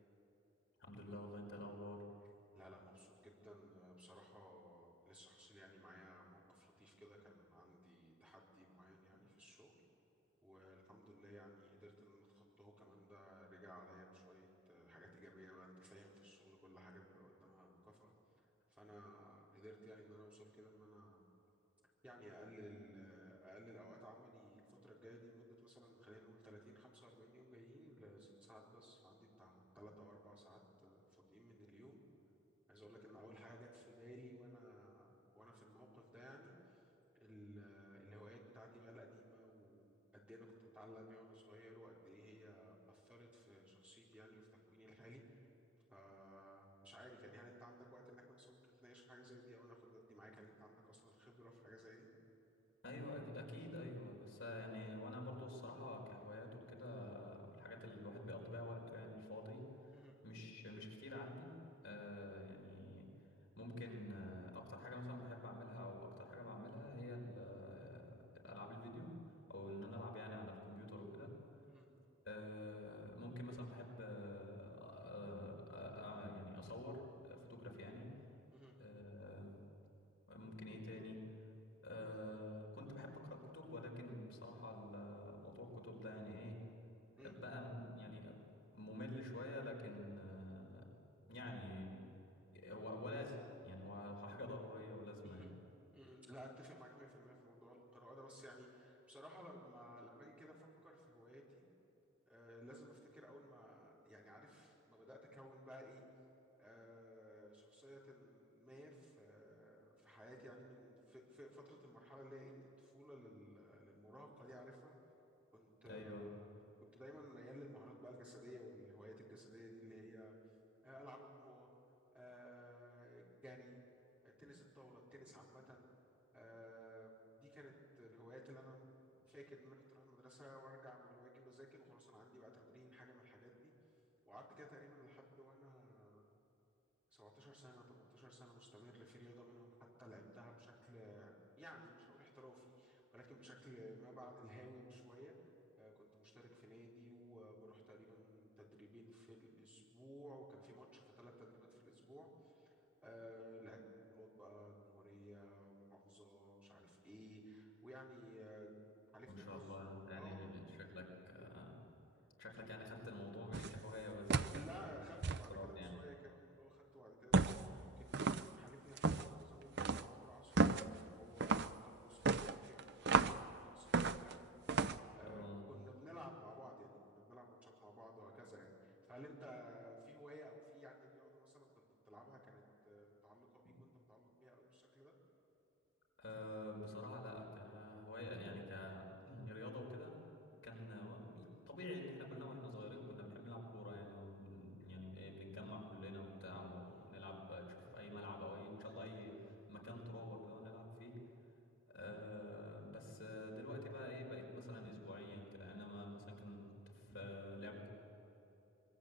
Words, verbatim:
الحمد لله والله. انت إيه الاخبار؟ لا لا، مبسوط جدا. بصراحة لسه حاصل يعني معايا موقف لطيف كده. كان عندي تحدي معين يعني في الشغل، والحمد لله يعني قدرت ان انا اتخطاه. كمان ده رجع عليا بشوية حاجات ايجابية. بقى انت فاهم، في الشغل كل حاجة بيبقى قدامها مكافأة. فانا قدرت يعني ان انا اوصل كده ان انا يعني اقلل اقلل اوقات عملي الفتره الجايه دي لمده مثلا خلينا نقول ثلاثين خمسة وأربعين يوم جايين لست ساعات بس. فعندي بتاع ثلاث او اربع ساعات فاضيين من اليوم. عايز اقول لك ان اول حاجه جت في بالي وانا وانا في الموقف ده يعني ال- الهوايات بتاعتي بقى القديمه، وقد ايه انا كنت متعلق بيها وانا صغير، وقد ايه هي اثرت في شخصيتي يعني وفي تكويني الحالي. فمش عارف يعني، هل انت عندك وقت ان احنا مثلا ممكن نتناقش في حاجه زي دي، او انا اخد ودي معاك؟ هل انت عندك اصلا خبره في حاجه زي دي؟ ايوه أك- اكيد ايوه. بس يعني وانا برضو الصراحه كهوايات وكده، والحاجات اللي الواحد بيقضي بيها وقته يعني الفاضي مهم. مش مش كتير عندي. آه يعني ممكن آه اكتر حاجه مثلا بحب اعملها او اكتر حاجه بعملها هي ال- آه، الالعاب الفيديو، او ان انا العب يعني على الكمبيوتر وكده. مهم. آه ممكن مثلا بحب آه آه آه آه، يعني اصور فوتوغرافي يعني. مهم. آه ممكن ايه تاني؟ آه كنت بحب أقرأ كتب، ولكن بصراحة ال- موضوع الكتب ده يعني إيه مم. بقى م- يعني ممل شوية، لكن آه يعني هو هو لازم يعني هو هو حاجة ضرورية ولازمة مهم. يعني. مم. لا، اتفق معاك مية في المية في موضوع القراءة ده. بس يعني بصراحة لما لما اجي كده افكر في هواياتي، آه لازم افتكر اول ما يعني عارف ما بدأت اكون بقى ايه، آه شخصية ما في في حياتي يعني، من في, في فترة المرحلة اللي هي ايه من الطفولة لل- للمراهقة دي، عارفها. كنت أيوه. آه كنت دايما ميال للمهارات بقى الجسدية والهوايات الجسدية دي، اللي هي آه، ألعاب القوى، آه، جري، تنس الطاولة، التنس عامة. آه، دي كانت الهوايات اللي أنا فاكر إن أنا كنت أروح المدرسة وأرجع من الواجب أذاكر وخلاص، أنا عندي بقى تمرين حاجة من الحاجات دي. وقعدت كده تقريبا لحد وأنا سبعتاشر سنة تمنتاشر سنة مستمر في رياضة منهم، حتى لعبتها بشكل يعني مش هقول احترافي، ولكن بشكل ما بعد الهاوي بشوية. آه، كنت مشترك في نادي وبروح تقريبا تدريبين في الأسبوع، وكان في ماتش في ثلاث تدريبات في الأسبوع. آه لعبت بطولات بقى جمهورية محافظة مش عارف ايه. ويعني آه ما حالفني شاء الحظ. الله اه. يعني شكلك آه شكلك يعني خدت الموضوع مش كهواية بس، لا، يعني خدته بعد كده احتراف يعني. بشوية كمان. اه خدته بعد كده بشوية. يمكن حالفني الحظ وانا صغير كان عمرو عصر، هو بطل مصر سابق في السباحة. آه اه. وكنا بنلعب مع بعض يعني، كنا بنلعب ماتشات مع بعض وهكذا يعني. فهل انت في هواية او في يعني رياضة مثلا كنت بتلعبها كانت آه، متعلقة بيك وانت متعلق بيها قوي بالشكل ده؟ أه بصراحة لا، كهواية يعني كرياضة وكده كان طبيعي إن إحنا كلنا وإحنا صغيرين كنا بنحب نلعب كورة يعني، وبن يعني إيه بنتجمع كلنا وبتاع ونلعب، نشوف أي ملعب أو أي إن شاء الله أي مكان ترابة كده ونلعب فيه. أه بس دلوقتي بقى إيه بقيت مثلا أسبوعيا كده يعني. أنا ما- مثلا كان كنت في لعب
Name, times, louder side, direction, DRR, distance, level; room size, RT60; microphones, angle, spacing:
voice 1, 0.8-2.0 52.8-59.7 60.2-61.5 61.8-63.1 63.6-69.1 69.5-71.3 72.2-78.1 78.8-79.5 80.3-81.2 81.8-86.6 87.2-88.4 88.7-90.9 91.3-92.0 92.5-93.4 93.6-95.5 115.8-116.2 159.3-160.6 160.9-161.7 162.4-165.0 165.5-165.9 175.3-175.7 186.2-190.1 190.6-201.1 201.9-207.9, left 1 dB, 70° left, 0 dB, 5.1 m, -49 dB
voice 2, 2.5-9.7 10.4-21.3 22.0-32.0 32.7-36.8 37.2-45.5 45.9-52.1 59.9-60.2 71.7-71.9 78.5-78.8 87.2-87.4 95.2-95.5 95.9-101.6 102.3-106.0 106.6-114.9 115.5-120.3 120.8-121.7 122.1-123.8 124.2-125.9 126.3-133.7 134.2-136.2 137.1-145.3 145.8-153.8 154.1-158.7 159.1-160.5 164.5-170.6 170.9-174.5 175.1-185.1 196.8-197.1, equal, 5° right, -5 dB, 4.6 m, -58 dB
sound 1, 163.5-163.8 164.3-164.6 165.2-165.4 167.3-167.7 168.1-168.5 169.0-169.3 169.8-170.1 170.6-170.9 171.4-171.7 172.2-173.4 173.9-174.3 174.7-175.0, right 4 dB, 55° right, 0.6 m, -34 dB
26.0 x 23.0 x 8.4 m, 2.9 s
head